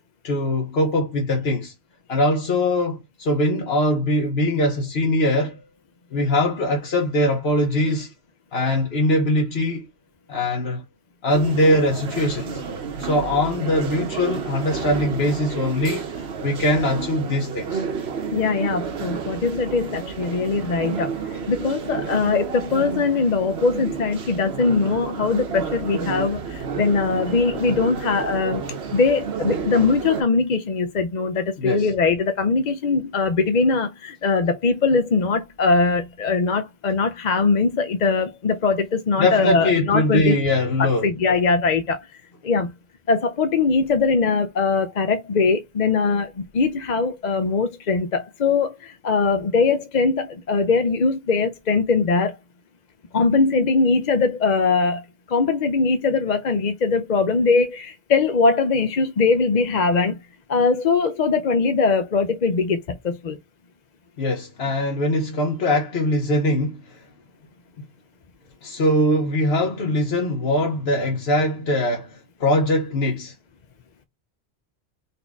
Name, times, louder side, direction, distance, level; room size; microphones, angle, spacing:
voice 1, 0.2-1.7 2.1-5.6 6.1-8.1 8.5-9.8 10.3-10.8 11.2-12.6 13.0-17.9 31.6-31.9 39.2-41.1 64.2-67.0 68.6-73.3, left 1 dB, 70° left, 1.2 m, -22 dB
sound 1, 11.3-30.2, right 6 dB, 75° right, 1.1 m, -31 dB
voice 2, 18.3-40.4 41.0-42.0 42.4-42.7 43.1-52.4 53.1-55.0 55.3-60.2 60.5-63.4, left 4 dB, 50° left, 0.7 m, -21 dB
4.1 x 2.8 x 3.5 m
omnidirectional pair, 1.1 m